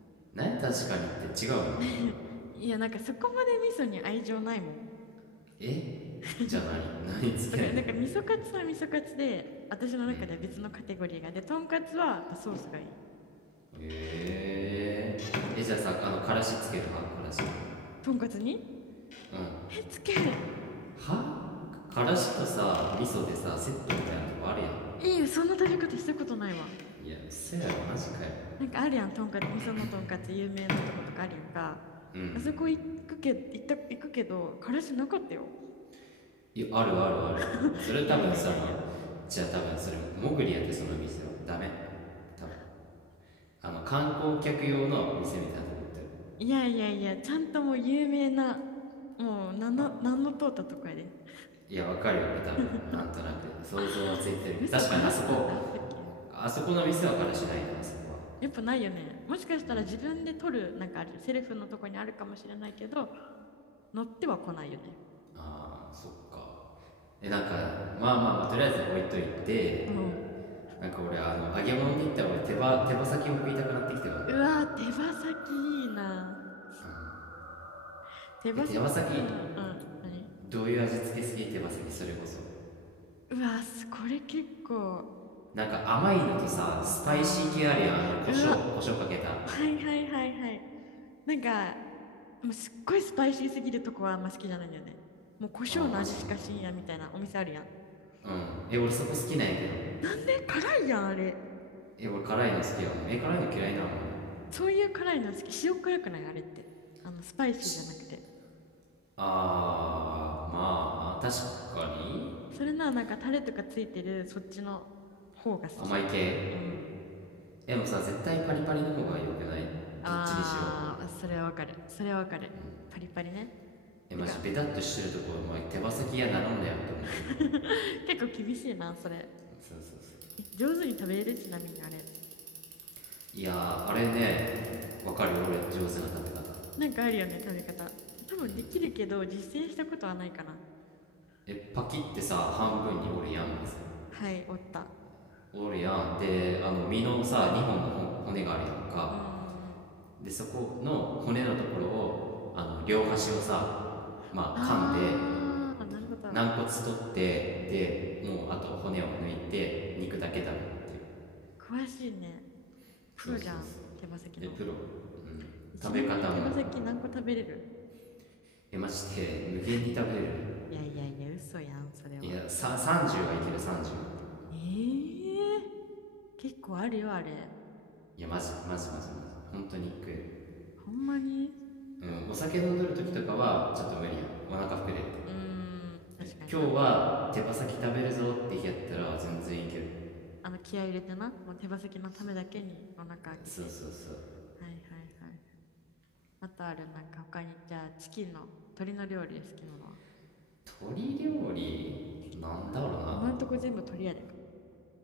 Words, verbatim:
ね、確かにって違うの？いや、なんかそこまで味噌に愛情ないもん。えじゃない何つけなんか味噌カツは味噌カツで私の中では別のカテゴリーがで、とんかつはソースがいい。えー、えじゃあさ、あのからしつける派？からしとんかつに？うん。えつけるは？からしとさ味噌でさセットみたいなとこあるやん。いいよ、そんな食べ方したことないわ。いや、そやろ、マジかよ。なんかあるやん、とんかつ、味噌のとんかつ有名なとことかあるやんか。うん、あそこ行くけど、行った行くけど、からしなかったよ。いや、あるあるある。それ多分さ、じゃあ多分それ、もぐりやってその店は。ダメ。多分。あの、観光客用の店みたいなとこってる。いやいやいや、ちゃんともう有名な、もう何の、何のトータとかで。いや、わかるよ、多分。なんとなく。想像はついてる。確かにあそこ、あそこの店はからしないな、あそこは。やっぱないよね。もしかしたら自分で取る、なんかある、セルフのとこにあるかもしれないけど、乗っては来ないよね。ああ、そっか。え、なんか、まあまあまあ、とりあえず置いといて、うん、なんか俺、あの、揚げ物に行ったら俺手羽、手羽先も食いたくなってきてる。うわー、手羽先いいな。うん、手羽先、手羽先、うん、何？どういう味付け好き？手羽先、それこそ。うわー、これ結構。なんか甘いのとさ、スパイシー系あるやん、胡椒、胡椒かけた。はいはいはいはい。なんか、もうすっごいスパイシーすぎるとこはあんま好きじゃないんだよね。もう胡椒の味しかしんやみたいなお店あるやん。うん。え、俺そこ好きなんやけど。なんで？辛いやん、あれ。え、俺辛いの好きやわ。え、辛いの嫌いなの？そういう辛いの好き。塩辛くない？あれって。あの、スパイシーじゃなくて。あー、まあ、確かに。それならなんかタレとかついてるそっちの方が好き。甘い系、うん、でもさ、絶対パリパリの方が良くない？どっちにしよう。ああ、それはわかる。それはわかる、うん、パリパリね。え、マジベタっとしてるところ、お前手羽先やならんだよと思う。結構厳しいな、それ。そうそうそう。上手に食べれる？ちなみにあれ。いやー、あれね、わかるよ、俺上手な食べ方。なんかあるよね、食べ方。多分できるけど、実践したことはないかな。え、パキってさ、半分に折るやんですよ。はい、折った。おるやん。で、あの身のさ、にほんの骨があるやんか。で、そこの骨のところを、あの両端をさ、まあ、噛んで、軟骨取って、で、もうあと骨を抜いて、肉だけ食べるっていう。詳しいね。プロじゃん、手羽先の。プロ。うん。食べ方も。手羽先何個食べれる？え、まして、無限に食べれる。いやいやいや、嘘やん、それは。いや、ささんじゅうはいける、さんじゅう。えー、結構あるよ、あれ。いや、マジマジマジマジ本当に食える。ほんまに？うん、お酒飲んでる時とかはちょっと無理や。お腹膨れる。うーん、確かに。今日は手羽先食べるぞって日やったら全然いける。あの気合い入れてな、もう手羽先のためだけにお腹開けて。そうそうそう。はいはいはい。あとある、なんか他に、じゃあチキンの鶏の料理で好きなのは？鶏料理なんだろうな。今んとこ全部鶏やで。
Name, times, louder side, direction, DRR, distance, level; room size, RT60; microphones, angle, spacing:
voice 1, 0.3-1.8 5.6-5.8 6.4-7.8 10.1-10.2 13.7-17.5 19.3-19.6 21.0-21.3 21.9-24.8 27.0-28.4 29.8-29.9 32.1-32.4 35.9-36.1 36.5-37.4 37.9-41.7 42.4-42.5 43.6-46.0 49.8-49.9 51.7-52.6 52.9-55.4 56.3-58.2 59.6-59.8 65.3-66.6 67.2-69.8 70.8-74.3 76.8-77.1 78.7-79.2 80.0-82.4 85.5-89.4 95.7-96.2 98.2-99.8 102.0-104.1 107.6-107.7 109.2-111.4 111.7-112.3 115.8-116.4 117.7-119.7 119.9-120.7 122.6-122.7 124.1-127.3 129.6-130.1 133.1-134.5 135.0-136.3 138.4-138.7 141.5-143.8 145.5-149.1 150.2-152.1 152.5-153.6 154.3-155.2 156.3-157.9 158.2-160.7 163.2-163.6 164.4-164.8 165.2-165.5 165.8-166.5 168.7-170.4 172.2-174.1 178.2-180.2 182.0-185.1 186.2-187.1 187.3-189.9 193.2-194.2 200.7-202.0 202.3-203.2, right 1 dB, 45° right, -1 dB, 1.3 m, -32 dB
voice 2, 1.8-2.1 2.5-4.8 6.2-6.6 7.6-9.4 9.7-12.9 18.0-18.6 19.7-20.4 25.0-26.8 28.6-31.8 32.3-32.8 33.1-35.5 37.4-38.7 42.5-42.7 46.4-48.6 49.2-51.5 52.6-53.0 53.8-55.6 56.0-56.1 58.4-63.3 63.9-64.9 69.9-70.2 74.3-76.4 78.1-78.8 79.1-80.3 83.3-85.0 87.1-87.9 88.3-88.6 89.5-90.6 91.3-91.7 92.4-95.0 95.4-97.6 100.0-101.3 104.5-106.4 107.0-108.2 112.5-114.8 115.4-115.8 116.0-116.2 116.5-117.0 120.0-122.5 122.9-123.5 124.3-124.4 127.0-129.3 130.4-132.0 136.8-137.9 138.3-140.6 144.1-144.9 149.1-149.8 154.2-156.4 161.6-162.4 163.2-163.7 164.0-164.6 165.9-167.6 169.6-169.8 170.7-172.3 174.5-175.7 176.4-177.5 180.8-181.5 185.3-186.7 190.4-193.7 194.6-195.4 196.4-198.5 198.8-200.0 203.1-204.3, left 5 dB, 65° left, 13 dB, 0.5 m, -33 dB
sound 1, 12.5-12.9 13.8-14.4 15.2-16.2 16.8-16.9 17.4-17.9 18.4-18.5 19.1-19.3 20.1-20.8 21.9-22.4 22.7-23.1 23.9-24.5 25.3-25.4 25.7-26.9 27.6-28.5 29.0-29.1 29.3-30.3 30.6-30.9, left 2 dB, 35° left, 0.8 m, -38 dB
sound 2, 67.6-80.0, right 1 dB, 30° right, 2.2 m, -45 dB
Bicycle, 130.1-138.9, right 6 dB, 90° right, 1.6 m, -47 dB
20.0 x 8.3 x 4.4 m, 2.9 s
head